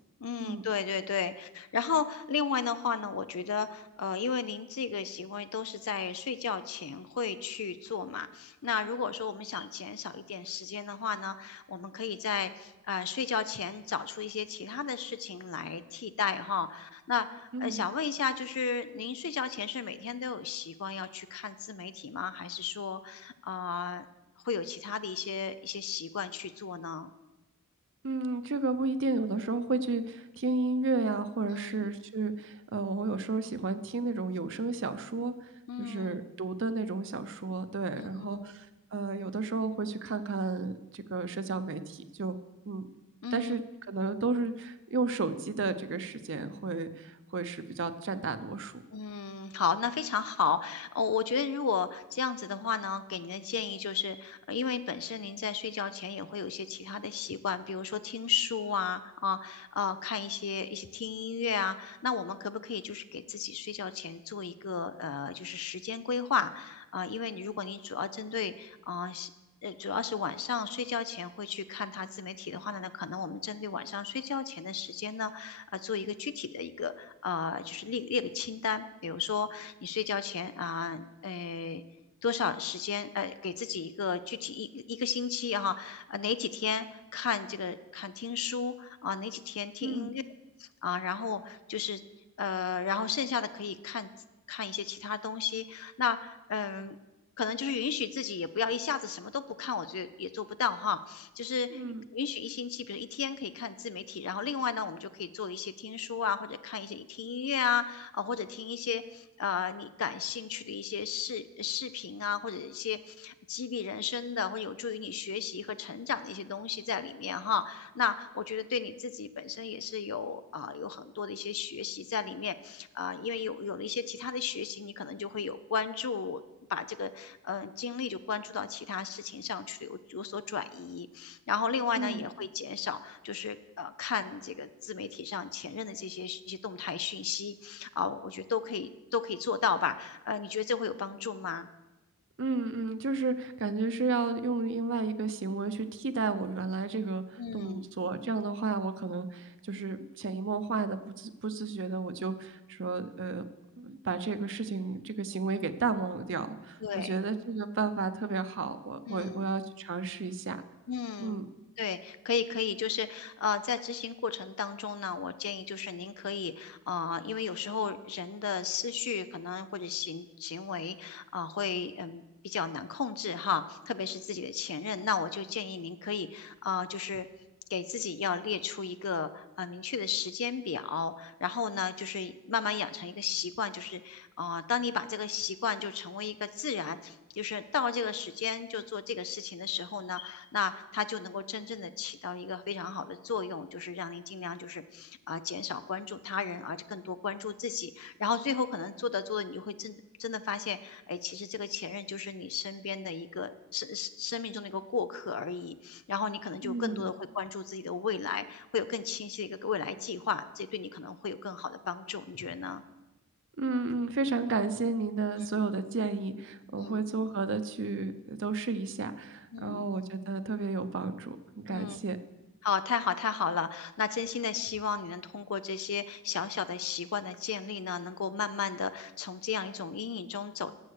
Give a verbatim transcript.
嗯，对对对。然后另外的话呢，我觉得，呃，因为您这个行为都是在睡觉前会去做嘛，那如果说我们想减少一点时间的话呢，我们可以在呃睡觉前找出一些其他的事情来替代哈。那呃，嗯。想问一下，就是您睡觉前是每天都有习惯要去看自媒体吗？还是说，啊、会有其他的一些一些习惯去做呢？嗯，这个不一定，有的时候会去听音乐呀，或者是嗯去呃，我有时候喜欢听那种有声小说，就是嗯读的那种小说，对。然后，嗯呃，有的时候会去看看这个社交媒体，就嗯，但是嗯。可能都是用手机的这个时间会会是比较占大多数。嗯，好，那非常好。哦，我觉得如果这样子的话呢，给您的建议就是，呃因为本身您在睡觉前也会有一些其他的习惯，比如说听书啊，啊，呃，看一些一些听音乐啊，那我们可不可以就是给自己睡觉前做一个呃，就是时间规划啊，因为你如果你主要针对啊。是呃，主要是晚上睡觉前会去看他自媒体的话呢，那可能我们针对晚上睡觉前的时间呢，呃，做一个具体的一个呃，就是列列个清单，比如说你睡觉前啊，呃，多少时间，呃，给自己一个具体一一个星期哈，呃，哪几天看这个看听书啊，哪几天听音乐嗯。啊，然后就是呃，然后剩下的可以看看一些其他东西。那嗯。可能就是允许自己也不要一下子什么都不看，我觉得也做不到哈。就是嗯。允许一星期，比如一天可以看自媒体，然后另外呢，我们就可以做一些听书啊，或者看一些听音乐啊，啊，或者听一些呃你感兴趣的一些视视频啊，或者一些激励人生的，或者有助于你学习和成长的一些东西在里面哈。那我觉得对你自己本身也是有啊、呃有很多的一些学习在里面啊、因为有有了一些其他的学习，你可能就会有关注。把这个呃精力就关注到其他事情上去，有有所转移。然后另外呢，也嗯。会减少就是呃看这个自媒体上前任的这些一些动态讯息啊、我觉得都可以都可以做到吧？呃，你觉得这会有帮助吗？嗯嗯，就是感觉是要用另外一个行为去替代我原来这个动嗯作，这样的话，我可能就是潜移默化的、不自不自觉的，我就说，呃，把这个事情、这个行为给淡忘掉了。我觉对，得这个办法特别好，我我我嗯。要去尝试一下。嗯，嗯。对，可以可以，就是呃，在执行过程当中呢，我建议就是您可以呃，因为有时候人的思绪可能或者行行为啊、会嗯比较难控制哈，特别是自己的前任，那我就建议您可以啊、就是给自己要列出一个呃明确的时间表，然后呢，就是慢慢养成一个习惯，就是啊，当你把这个习惯就成为一个自然，就是到这个时间就做这个事情的时候呢。那它就能够真正的起到一个非常好的作用，就是让您尽量就是，啊，减少关注他人，而更多关注自己。然后最后可能做着做着，你就会真真的发现，哎，其实这个前任就是你身边的一个生生命中的一个过客而已。然后你可能就更多的会关注自己的未来，会有更清晰的一个未来计划，这对你可能会有更好的帮助，你觉得呢？嗯嗯，非常感谢您的所有的建议，我会嗯综合的去都试一下，然后我嗯觉得特别有帮助，很感嗯。谢。好，太好太好了。那真心的希望你能通过这些小小的习惯的建立呢，能够慢慢的从这样一种阴影中走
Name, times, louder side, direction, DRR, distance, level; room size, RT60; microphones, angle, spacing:
voice 1, 0.2-24.0 24.4-27.1 31.4-31.9 35.7-36.2 38.0-38.5 43.2-43.6 48.9-69.3 69.6-81.8 82.2-90.2 90.6-92.0 92.4-94.1 94.5-97.0 97.4-101.8 102.1-126.4 126.7-141.7 147.4-147.9 156.8-157.2 159.1-159.5 160.9-161.4 161.8-177.3 177.7-212.8 215.4-215.5 216.8-217.0 219.5-219.9 221.7-222.0 222.6-230.7, left 6 dB, 80° left, 14 dB, 0.5 m, -34 dB
voice 2, 28.0-35.5 35.8-38.7 38.9-42.4 42.7-42.9 43.3-43.6 43.9-48.8 89.8-90.1 101.7-102.0 132.0-132.2 142.4-153.4 153.8-160.6 161.2-161.4 206.6-207.1 213.6-222.2, right 3 dB, 60° right, 12 dB, 0.6 m, -32 dB
11.0 x 7.5 x 6.5 m, 1.0 s
head